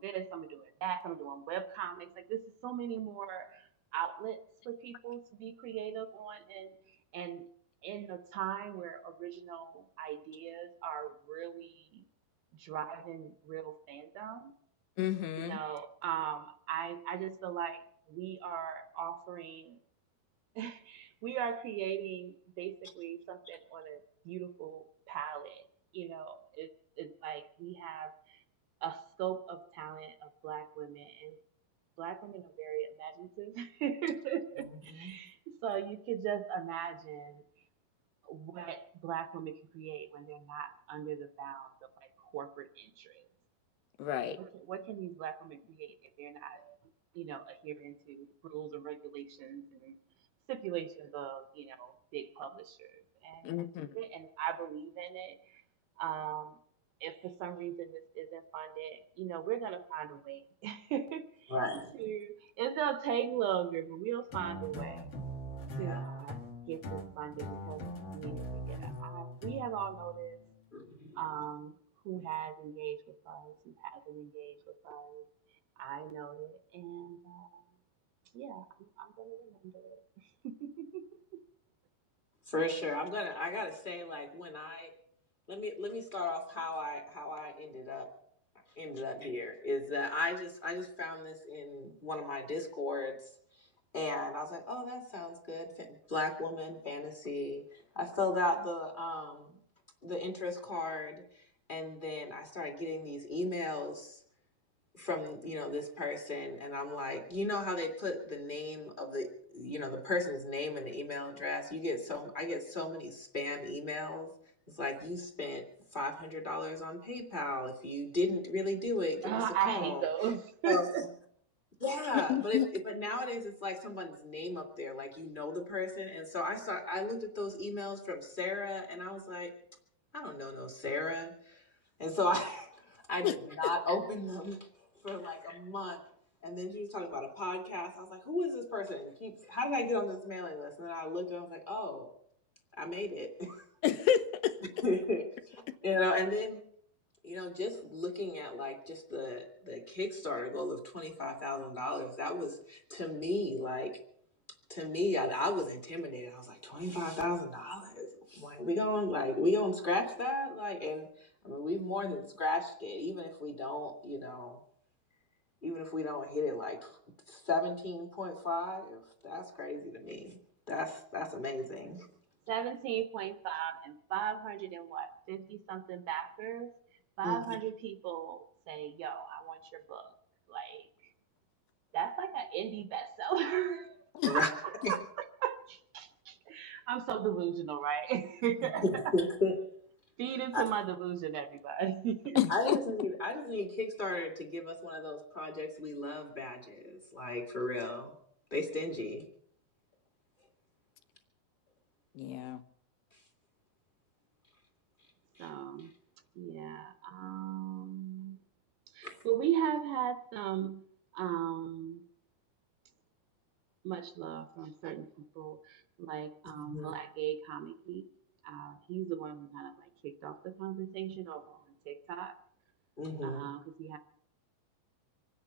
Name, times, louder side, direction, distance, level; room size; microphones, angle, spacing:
voice 1, 0.0-6.7 7.1-7.5 7.8-12.0 12.6-14.5 15.4-19.8 20.6-25.7 25.9-26.7 27.0-28.4 28.8-31.4 32.0-37.4 38.2-41.7 42.2-43.2 44.2-46.8 47.2-50.0 50.5-53.5 53.9-55.6 56.0-56.6 57.0-61.6 62.0-65.0 65.8-67.8 68.1-70.4 71.2-71.7 72.1-73.0 73.3-74.6 74.8-75.3 75.8-77.6 78.3-80.0 80.4-81.1 81.3-81.4 119.2-121.1 172.5-176.7 177.2-180.1 180.5-180.9 181.9-184.0 184.3-185.0 185.4-189.0 190.2-192.4 205.4-205.9 206.4-208.4 208.9-210.8 211.1-212.0 213.8-215.1 215.4-218.0 218.4-222.4 223.2-224.0, right 10 dB, 75° right, 2.4 m, -38 dB
voice 2, 15.0-15.6 44.0-44.4 53.4-53.9 122.1-122.7 133.2-133.3 143.8-144.6 145.7-145.8 162.0-162.2 184.2-184.3 192.4-192.8 202.2-202.6, left 11 dB, 85° left, 3.0 m, -30 dB
voice 3, 61.5-61.9 65.8-66.1 68.8-69.0 70.7-71.2 72.1-72.3 82.5-84.9 85.5-88.1 88.8-93.1 93.9-97.6 97.9-99.5 100.0-101.2 101.7-104.2 104.9-109.3 109.5-114.3 114.7-115.6 115.9-120.1 120.6-120.8 121.8-122.6 122.8-129.5 130.1-131.6 132.0-134.6 135.0-136.0 136.4-142.1 142.8-143.6 144.8-145.2 145.5-146.6 147.2-153.9 154.7-161.1 161.4-164.6 165.6-167.0 167.3-170.4 170.7-172.1 177.2-177.4 184.2-184.5 184.8-184.9 188.9-189.5 190.5-190.7 192.5-198.1 198.5-199.3 205.4-205.5 209.0-209.1 216.7-216.9 223.0-223.5, left 2 dB, 20° left, 1.5 m, -36 dB
sound 1, 64.3-70.7, equal, 50° left, 1.4 m, -42 dB
26.0 x 9.7 x 5.6 m
omnidirectional pair, 4.7 m